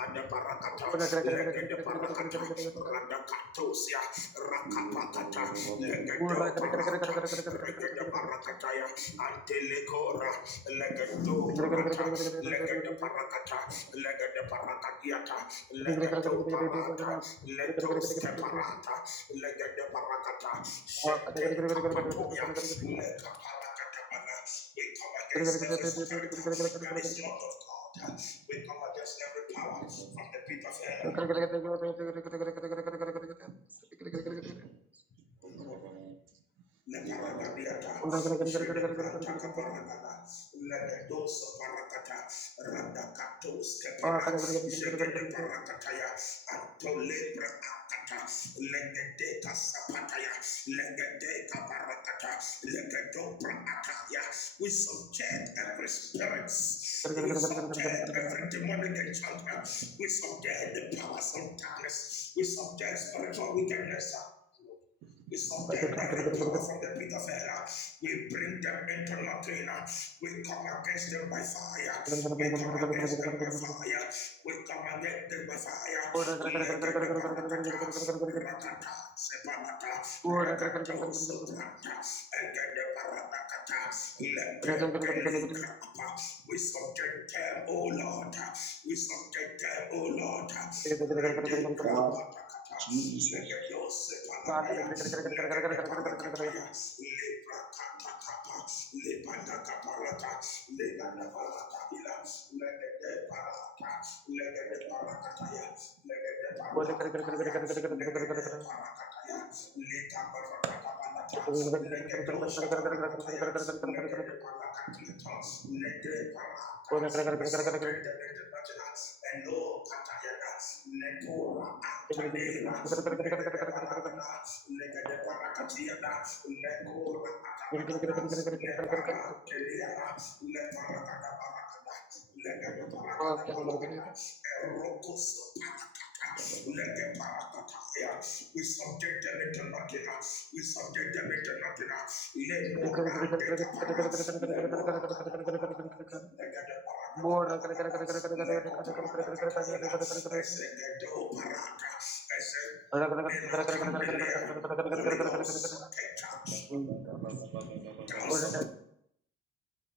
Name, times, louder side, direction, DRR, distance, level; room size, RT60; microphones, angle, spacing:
voice 1, 0.0-31.2 35.4-35.9 36.9-64.3 64.6-64.8 65.3-92.2 92.5-107.6 107.9-145.7 146.4-147.3 147.9-152.8 153.3-154.7 154.9-156.7 157.6-157.8 158.1-158.6, left 7 dB, 55° left, 7 dB, 0.6 m, -38 dB
voice 2, 0.9-2.9 6.2-8.1 8.5-8.6 11.5-13.1 15.8-17.2 17.6-18.6 21.0-22.1 22.4-22.7 25.3-27.3 31.0-33.5 34.0-34.5 38.0-39.8 44.0-45.5 57.0-58.5 65.6-66.6 67.3-67.4 72.1-73.9 76.1-78.5 80.2-81.6 84.6-85.6 90.8-92.0 94.5-96.7 106.8-108.7 111.5-114.2 116.9-118.1 122.1-124.2 127.7-129.2 133.2-134.0 142.8-146.3 147.2-148.6 148.9-150.6 152.9-155.9 156.7-156.9 158.3-158.6, right 2 dB, 10° right, 7 dB, 0.3 m, -35 dB
voice 3, 4.7-6.1 20.5-20.7 28.0-28.2 28.5-28.6 29.6-30.2 30.5-30.6 34.1-34.7 35.4-36.2 37.0-37.6 55.3-55.5 59.6-59.7 63.0-63.1 65.4-65.6 66.1-66.2 75.0-75.1 84.2-84.3 84.6-84.8 91.5-91.6 91.8-92.2 92.8-93.7 94.4-94.9 101.0-101.3 104.7-105.5 110.6-110.7 114.9-116.3 121.4-121.5 125.0-126.1 126.8-127.0 128.1-128.2 130.9-131.0 132.5-133.1 136.4-137.2 156.4-158.6, right 7 dB, 80° right, 7 dB, 0.6 m, -40 dB
5.1 x 2.8 x 3.3 m, 0.71 s
cardioid pair, 90°, 20 cm